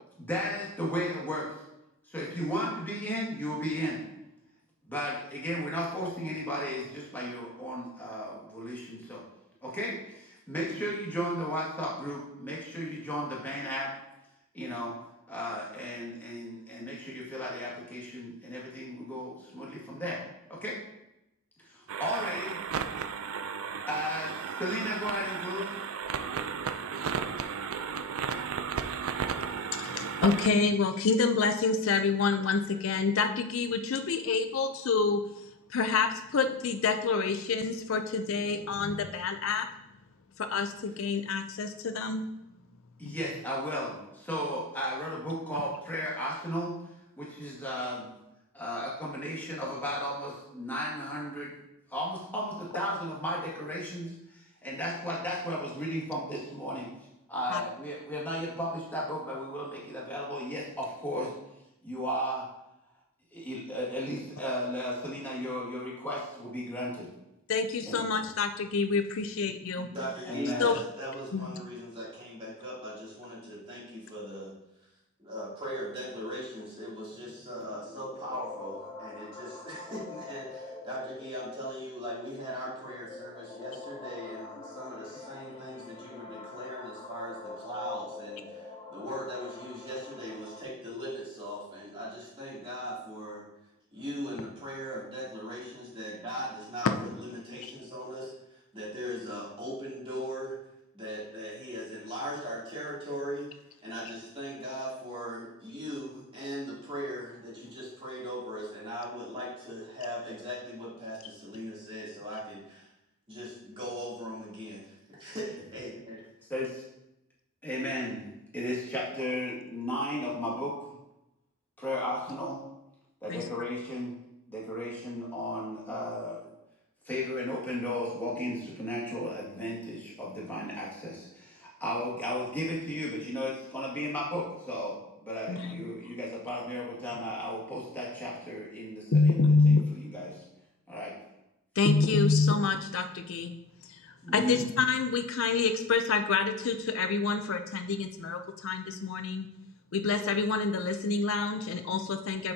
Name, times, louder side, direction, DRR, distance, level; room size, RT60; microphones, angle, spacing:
voice 1, 0.2-1.6 2.0-4.1 4.9-9.2 9.6-13.9 14.5-15.0 15.3-20.2 20.5-20.8 21.6-22.6 23.9-25.8 43.0-46.9 47.2-48.1 48.5-51.5 51.9-56.9 57.3-61.3 61.8-62.5 63.3-67.1 67.9-68.0 70.3-70.7 116.5-116.8 117.6-118.3 118.5-120.9 121.8-122.6 123.2-124.1 124.5-126.4 127.0-140.4 140.9-141.2 144.2-144.6, equal, 10° left, -6 dB, 2.0 m, -35 dB
sound 1, 21.9-30.5, right 6 dB, 75° right, 0.5 m, -34 dB
voice 2, 29.4-39.7 40.4-42.2 43.0-43.1 57.5-57.6 67.5-69.9 70.6-70.8 71.3-71.5 123.3-123.5 135.5-135.8 139.1-139.8 141.8-143.5 143.8-149.5 149.9-152.5, left 4 dB, 65° left, 8 dB, 0.5 m, -27 dB
voice 3, 69.7-74.5 75.2-93.4 93.9-100.6 100.9-103.5 103.8-112.9 113.3-116.2, equal, 25° right, -7 dB, 2.9 m, -39 dB
sound 2, 77.1-90.6, left 3 dB, 25° left, 1.0 m, -45 dB
8.6 x 7.0 x 2.8 m, 0.88 s
head